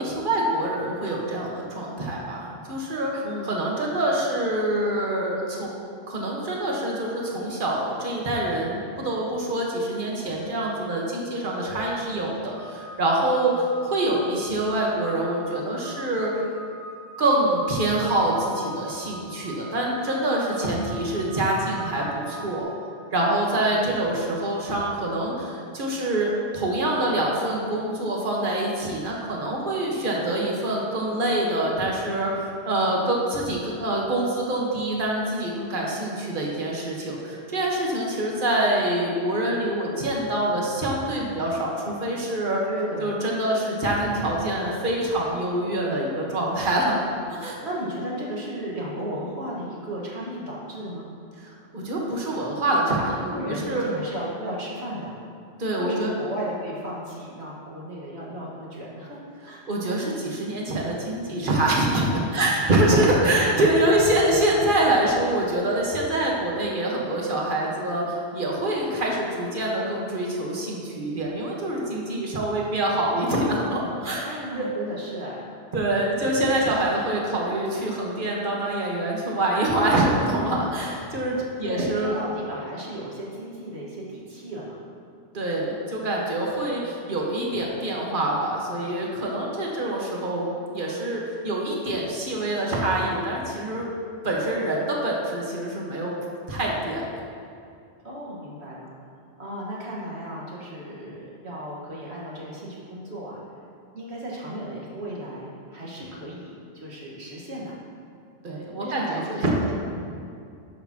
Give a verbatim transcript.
一些外国人会有这样的状态吧，就是可能真的是从可能真的是就是从小这一代人，不得不说几十年前这样子的经济上的差异是有的。然后会有一些外国人，我觉得是更偏好自己的兴趣的，但真的是前提是家境还不错。然后在这种时候上，可能就是同样的两份工作放在一起，那可能会选择一份更累的，但是呃更自己更呃工资更低，但是自己更感兴趣的一件事情。这件事情其实在国人里我见到的相对比较少，除非是就真的是家庭条件非常优越的一个状态了。那你觉得这个是两个文化的一个差异导致的吗？我觉得不是文化的差异，我觉得人毕竟还是是要要吃饭的，对，我为什么国觉得外的可以放弃，那国内的要要那么卷呢？我觉得是几十年前的经济差异，就是对于现现在来说，我觉得现在国内也很多小孩子也会开始逐渐的更追求兴趣一点，因为就是经济稍微变好一点了。认真的是哎。对，就现在小孩子会考虑去横店当当演员，去玩一玩什么的嘛，就是也对，说是到底了还是有一些经济的一些底气了嘛。对，就感觉会有一点变化吧，所以可能在这种时候也是有一点细微的差异，但是其实本身人的本质其实是没有太变的。哦，明白了。啊，那看来啊，就是要可以按照这个兴趣工作啊，应该在长远的一个未来还是可以就是实现的。对，我感觉是。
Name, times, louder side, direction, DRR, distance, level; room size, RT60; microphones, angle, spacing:
voice 1, 0.0-5.7 6.1-16.4 17.2-22.7 23.1-42.7 43.0-46.9 47.3-47.6 51.4-53.9 55.6-56.1 59.7-74.7 75.7-82.1 85.3-93.9 94.2-96.1 96.5-97.2 108.4-109.6, right 1 dB, 45° right, -3 dB, 1.5 m, -25 dB
sound 1, 12.5-22.6, right 1 dB, ahead, 1.6 m, -43 dB
voice 2, 42.7-43.1 47.6-51.1 53.3-55.2 55.8-59.6 62.4-62.9 63.4-63.6 74.2-75.4 81.6-84.8 98.0-98.9 99.4-103.4 103.9-107.8 108.8-109.7, equal, 65° right, -5 dB, 1.9 m, -35 dB
11.5 x 6.9 x 2.9 m, 2.4 s
omnidirectional pair, 1.2 m